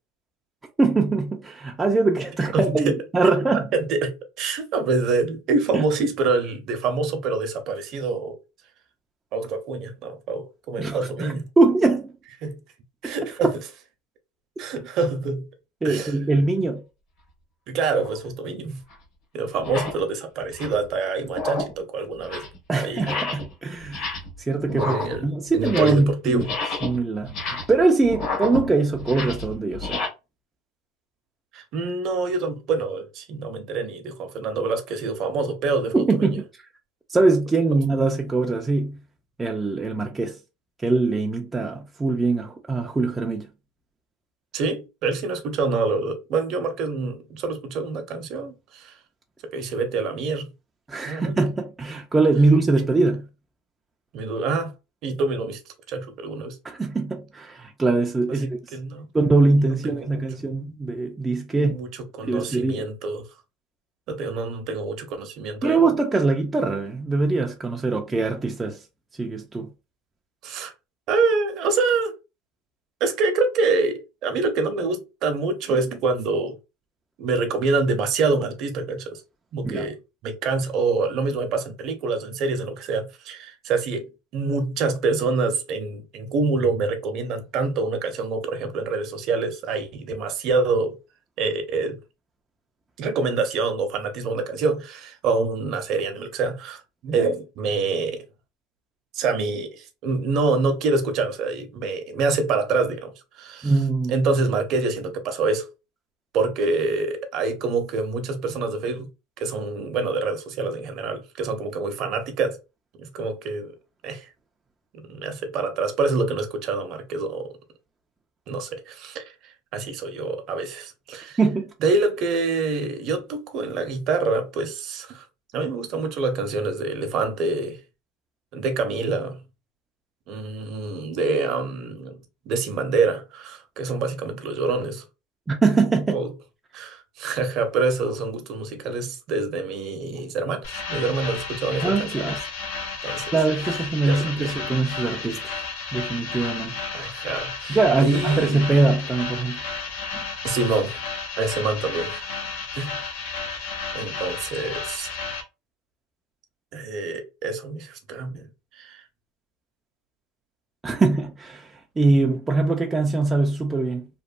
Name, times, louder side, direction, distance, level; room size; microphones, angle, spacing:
voice 1, 0.8-3.7 5.7-5.8 10.8-12.1 13.0-13.1 15.8-16.8 22.7-24.1 24.4-26.4 26.8-30.0 35.9-36.4 37.1-39.0 39.4-40.4 40.8-43.5 50.9-53.3 56.6-58.5 59.1-61.7 62.2-62.9 65.6-68.8 69.2-69.7 79.6-79.9 103.6-104.2 121.4-121.7 135.5-136.2 141.8-142.4 143.3-145.4 145.9-146.8 147.7-149.6 150.1-150.2 160.8-164.1, right 3 dB, 10° right, 0.3 m, -22 dB
voice 2, 2.5-3.0 3.5-8.4 9.3-11.4 12.4-12.6 13.0-13.5 14.6-15.5 15.8-16.1 17.7-18.8 19.3-22.4 22.8-23.1 24.7-25.3 25.5-26.5 31.5-36.4 44.5-48.9 49.5-50.5 51.0-51.4 54.1-54.7 55.0-55.6 55.9-56.6 58.3-59.1 59.8-60.2 61.6-61.9 62.2-63.3 64.1-65.8 70.4-70.7 71.1-72.1 73.0-76.6 77.2-79.2 79.5-80.0 80.2-90.9 91.4-92.0 93.0-98.2 99.1-103.7 104.1-105.6 106.3-109.1 109.4-112.6 113.0-113.7 114.0-114.3 114.9-117.5 118.5-119.2 119.7-121.4 121.8-125.2 125.5-127.8 128.5-129.4 130.3-132.2 132.5-135.0 136.1-136.3 136.7-142.3 143.0-143.3 143.7-143.8 144.1-144.5 146.9-148.6 150.4-151.0 151.4-152.2 152.7-153.0 153.9-155.2 156.7-158.5 158.7-159.0, right 3 dB, 45° right, 0.6 m, -26 dB
sound 1, 18.0-18.2 18.9-19.0 19.5-20.0 20.4-20.9 21.3-21.8 22.1-22.6 23.0-23.5 23.8-24.4 24.7-26.1 26.4-30.1, left 2 dB, 55° left, 1.2 m, -30 dB
sound 2, 140.6-155.4, left 5 dB, 85° left, 0.7 m, -32 dB
2.9 x 2.1 x 2.4 m
supercardioid pair, 145°, 0 cm